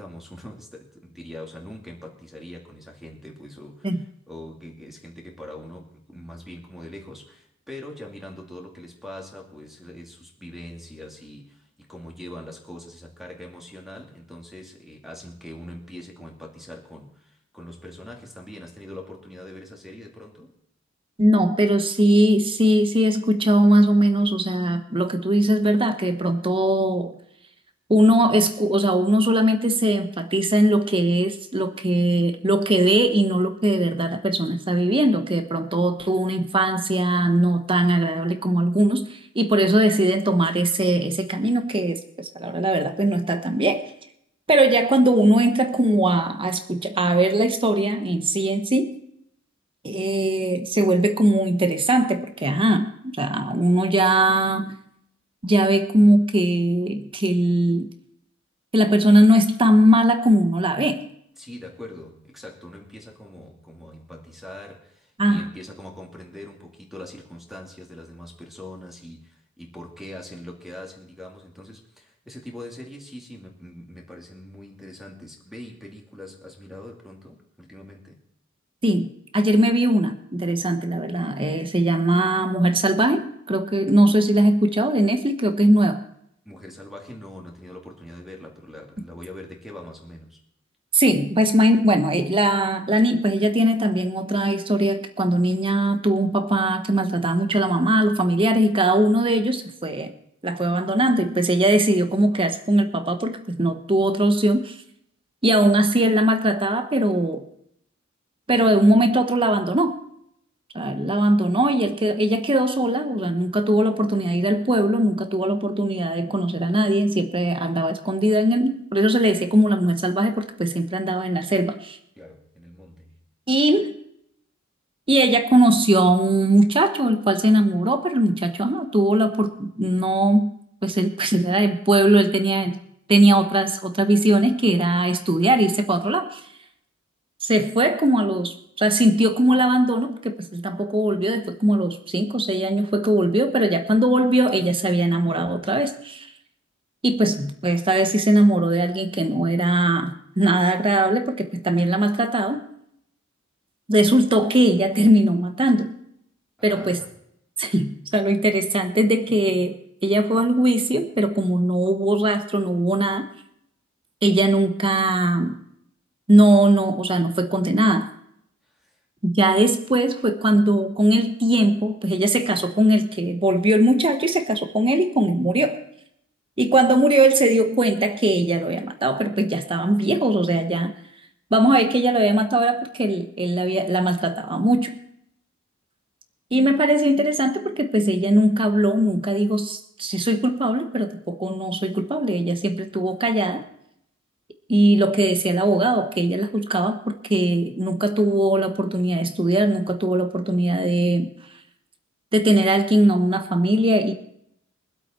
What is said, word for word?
Vamos, uno está- diría, o sea, nunca empatizaría con esa gente, pues, o, o que, que es gente que para uno más bien como de lejos, pero ya mirando todo lo que les pasa, pues eh, sus vivencias y, y cómo llevan las cosas, esa carga emocional, entonces eh, hacen que uno empiece como a empatizar con, con los personajes también. ¿Has tenido la oportunidad de ver esa serie de pronto? No, pero sí, sí, sí he escuchado más o menos, o sea, lo que tú dices es verdad, que de pronto uno es, o sea, uno solamente se enfatiza en lo que es, lo que, lo que ve y no lo que de verdad la persona está viviendo, que de pronto tuvo una infancia no tan agradable como algunos y por eso deciden tomar ese, ese camino que es, pues a la hora de la verdad, pues no está tan bien. Pero ya cuando uno entra como a, a escuchar, a ver la historia en sí en sí, eh, se vuelve como interesante porque, ajá, o sea, uno ya, ya ve como que, que, el- que la persona no es tan mala como uno la ve. Sí, de acuerdo, exacto. Uno empieza como, como a empatizar y Ah, empieza como a comprender un poquito las circunstancias de las demás personas y, y por qué hacen lo que hacen, digamos. Entonces, ese tipo de series sí, sí, me, me parecen muy interesantes. ¿Ve y películas has mirado de pronto últimamente? sí, ayer me vi una interesante, la verdad. Eh, se llama Mujer Salvaje, creo que, no sé si la has escuchado, de Netflix, creo que es nueva. Mujer Salvaje no, no he tenido la oportunidad de verla, pero la, la voy a ver de qué va más o menos. Sí, pues my- bueno, eh, la, la ni- pues ella tiene también otra historia que cuando niña tuvo un papá que maltrataba mucho a la mamá, a los familiares y cada uno de ellos se fue, la fue abandonando y pues ella decidió como quedarse con el papá porque pues no tuvo otra opción y aún así él la maltrataba, pero, pero de un momento a otro la abandonó. O sea, él la abandonó y él quedó- ella quedó sola, o sea, nunca tuvo la oportunidad de ir al pueblo, nunca tuvo la oportunidad de conocer a nadie, siempre andaba escondida en el, por eso se le decía como la mujer salvaje, porque pues siempre andaba en la selva. Claro, en el monte. Y, y ella conoció a un muchacho, el cual se enamoró, pero el muchacho no tuvo la oportunidad, no, pues él, pues él era del pueblo, él tenía, tenía otras, otras visiones que era estudiar, irse para otro lado. Se fue como a los, o sea, sintió como el abandono, porque pues él tampoco volvió, después como a los cinco o seis años fue que volvió, pero ya cuando volvió ella se había enamorado otra vez. Y pues, pues esta vez sí se enamoró de alguien que no era nada agradable, porque pues también la maltrataba. Resultó que ella terminó matando, pero pues, Ah, sí, o sea, lo interesante es de que ella fue al juicio, pero como no hubo rastro, no hubo nada, ella nunca, no, no, o sea, no fue condenada. Ya después fue cuando con el tiempo, pues ella se casó con el que volvió el muchacho y se casó con él y con él murió. Y cuando murió él se dio cuenta que ella lo había matado, pero pues ya estaban viejos, o sea, ya vamos a ver que ella lo había matado era porque él, él la, había- la maltrataba mucho. Y me pareció interesante porque pues ella nunca habló, nunca dijo sí soy culpable, pero tampoco no soy culpable. Ella siempre estuvo callada y lo que decía el abogado, que ella la juzgaba porque nunca tuvo la oportunidad de estudiar, nunca tuvo la oportunidad de, de tener a alguien, a una familia y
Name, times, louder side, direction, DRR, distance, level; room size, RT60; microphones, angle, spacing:
voice 1, 0.0-20.5 61.4-78.2 86.4-90.4 122.2-123.2 156.6-157.1 168.8-168.9, left 1 dB, ahead, 1 dB, 2.4 m, -42 dB
voice 2, 21.2-27.1 27.9-43.8 44.5-49.0 49.8-54.7 55.4-57.9 58.7-61.1 65.2-65.5 78.8-86.1 90.9-100.1 100.4-104.7 105.4-107.4 108.5-110.0 110.7-122.0 123.5-123.9 125.1-130.5 130.8-132.8 133.1-136.4 137.4-146.3 147.0-152.6 153.9-156.0 156.6-157.0 157.6-163.3 164.2-165.6 166.3-168.1 169.2-175.8 176.6-180.9 181.5-185.0 186.5-193.6 194.7-201.3 202.3-204.1, right 1 dB, 25° right, 8 dB, 1.1 m, -20 dB
23.5 x 8.0 x 4.5 m, 0.72 s
head